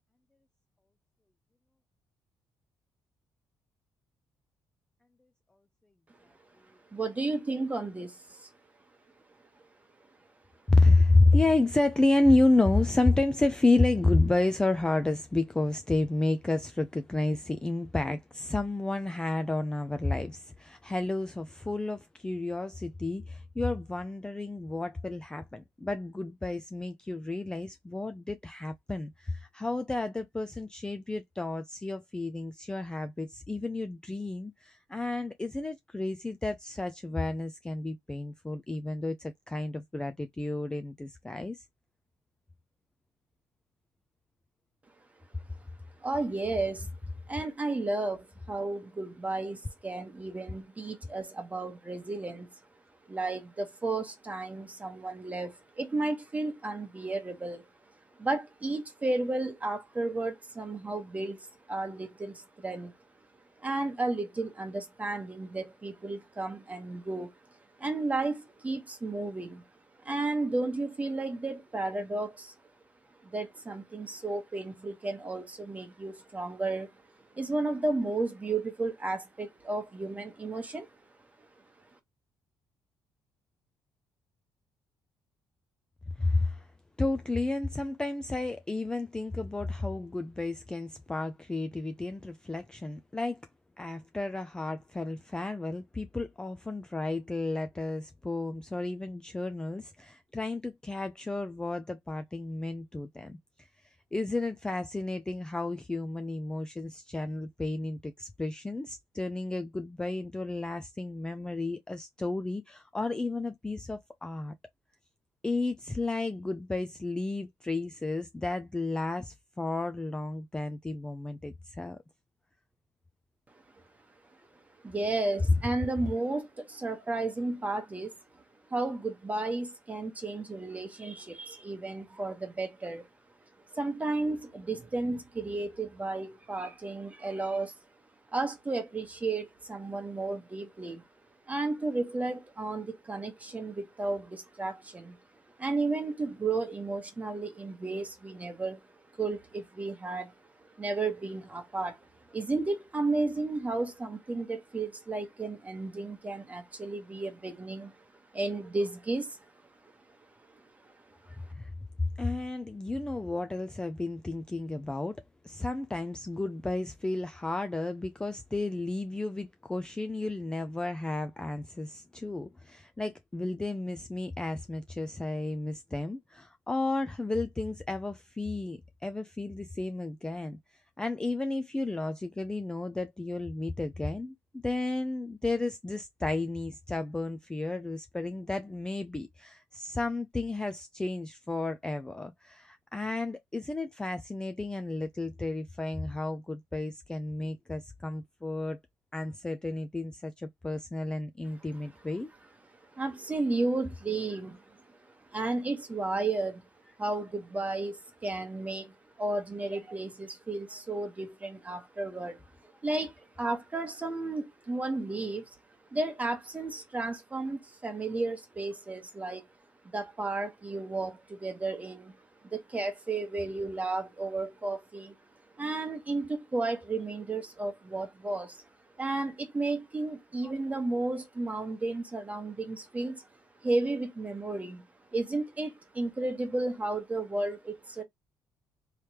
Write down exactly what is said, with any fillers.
And there is also, you know, and there is also exactly What do you think on this? Yeah, exactly. And you know, sometimes I feel like goodbyes are hardest because they make us recognize the impact someone had on our lives. Hellos are full of curiosity. You are wondering what will happen. But goodbyes make you realize what did happen, how the other person shaped your thoughts, your feelings, your habits, even your dream. And isn't it crazy that such awareness can be painful, even though it's a kind of gratitude in disguise? Oh, yes. And I love how goodbyes can even teach us about resilience. Like the first time someone left, it might feel unbearable. But each farewell afterward somehow builds a little strength and a little understanding that people come and go and life keeps moving. And don't you feel like that paradox that something so painful can also make you stronger is one of the most beautiful aspects of human emotion? Totally, and sometimes I even think about how goodbyes can spark creativity and reflection. Like after a heartfelt farewell, people often write letters, poems, or even journals trying to capture what the parting meant to them. Isn't it fascinating how human emotions channel pain into expressions, turning a goodbye into a lasting memory, a story, or even a piece of art? It's like goodbyes leave traces that last far long than the moment itself. Yes, and the most surprising part is how goodbyes can change relationships even for the better. Sometimes distance created by parting allows us to appreciate someone more deeply and to reflect on the connection without distraction and even to grow emotionally in ways we never could if we had never been apart. Isn't it amazing how something that feels like an ending can actually be a beginning in disguise? And you know what else I've been thinking about? Sometimes goodbyes feel harder because they leave you with question you'll never have answers to. Like, will they miss me as much as I miss them? Or will things ever feel ever feel the same again? And even if you logically know that you'll meet again, then there is this tiny stubborn fear whispering that maybe something has changed forever. And isn't it fascinating and little terrifying how goodbyes can make us comfort uncertainty in such a personal and intimate way? Absolutely. And it's wired how goodbyes can make ordinary places feel so different afterward. Like after someone leaves, their absence transforms familiar spaces like the park you walked together in, the cafe where you laughed over coffee, and into quiet reminders of what was. And it making even the most mundane surroundings feels heavy with memory. Isn't it incredible how the world itself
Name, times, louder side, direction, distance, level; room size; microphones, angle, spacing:
voice 1, 6.7-8.5 46.0-46.9 47.3-52.5 53.1-57.7 58.2-62.9 63.6-67.3 67.8-69.6 70.0-72.5 73.2-76.9 77.3-80.9 124.8-128.4 128.7-133.1 133.7-137.8 138.3-141.0 141.5-145.2 145.6-148.9 149.2-150.3 150.8-158.0 158.3-159.4 159.8-159.9 160.5-160.9 161.2-161.4 202.9-205.0 205.3-206.6 207.0-212.4 212.8-215.6 215.9-219.5 219.9-225.2 225.5-228.6 229.0-233.3 233.6-238.0, right 2 dB, 20° right, 1.2 m, -33 dB
voice 2, 10.7-41.6 86.2-86.7 87.0-93.4 93.8-103.7 104.1-114.5 115.4-122.0 161.5-161.7 162.0-180.6 181.0-184.3 184.6-198.8 199.1-202.3, left 2 dB, 10° left, 0.4 m, -31 dB
3.3 x 3.2 x 2.8 m
cardioid pair, 100°, 7 cm